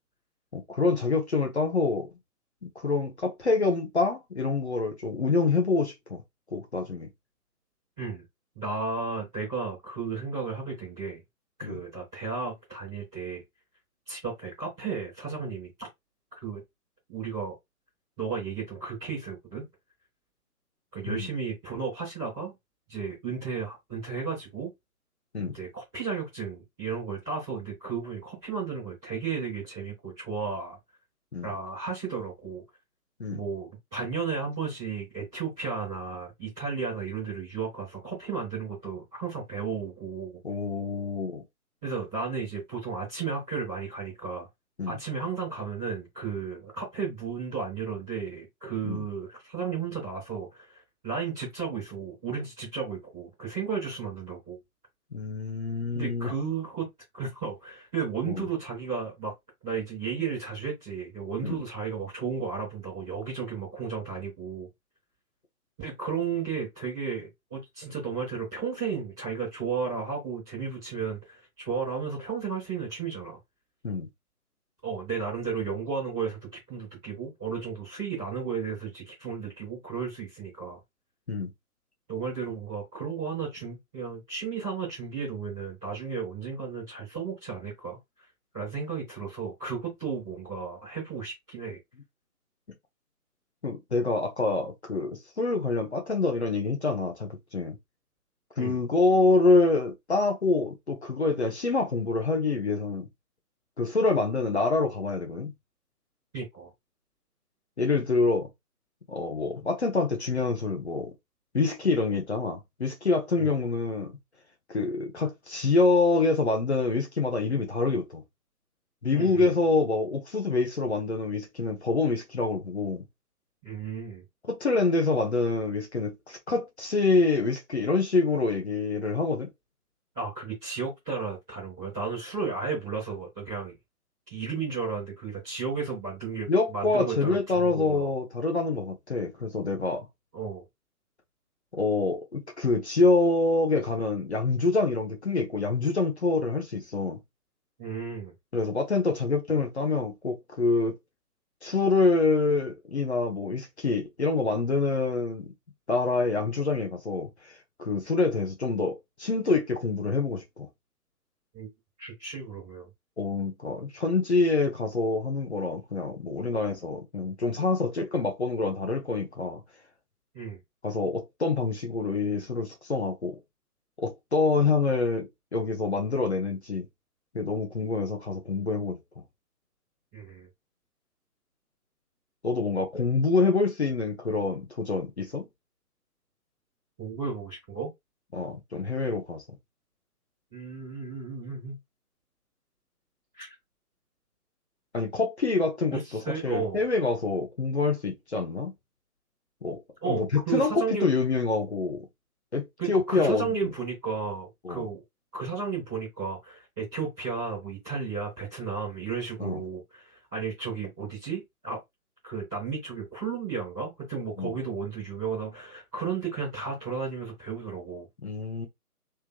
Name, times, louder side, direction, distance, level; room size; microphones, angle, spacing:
voice 1, 0.5-2.1 2.6-6.2 6.5-7.1 11.6-11.8 21.1-21.3 25.3-25.5 31.3-31.5 33.2-33.4 40.4-41.4 44.8-45.0 48.8-49.0 55.1-56.3 58.2-58.5 61.4-61.6 73.8-74.1 81.3-81.5 93.6-97.8 98.6-103.1 103.8-105.5 107.8-108.5 109.1-111.1 111.5-114.1 114.7-118.2 119.0-123.0 124.5-129.5 136.5-140.1 141.7-147.2 148.5-151.0 151.6-155.5 155.9-157.5 157.8-160.7 163.2-169.6 170.8-173.4 174.0-176.9 177.3-179.0 182.4-185.5 188.3-189.4 194.9-198.7 199.6-202.1 202.5-203.5 204.6-204.9 209.4-209.6 214.4-214.6 218.2-218.7, left 3 dB, 45° left, 0.9 m, -26 dB
voice 2, 8.5-11.2 11.6-13.4 14.1-15.9 16.4-16.6 17.1-17.5 18.2-19.7 20.9-22.5 22.9-24.7 25.4-30.8 31.4-32.6 33.3-40.4 41.8-44.5 44.8-54.6 55.9-56.8 57.1-59.3 59.6-64.7 65.8-73.4 74.8-80.8 82.1-88.0 88.5-91.8 98.6-98.8 106.3-106.7 113.4-113.5 119.1-119.5 123.6-124.2 130.1-133.7 134.3-138.1 140.3-140.6 147.8-148.3 161.5-161.7 162.0-162.9 170.3-170.6 180.1-180.5 187.0-187.9 190.5-191.8 193.4-193.5 195.9-196.8 200.0-201.1 202.8-205.0 205.3-211.8 212.2-218.1, right 5 dB, 5° right, 0.9 m, -34 dB
3.3 x 3.2 x 2.2 m
figure-of-eight pair, 150°, 45 cm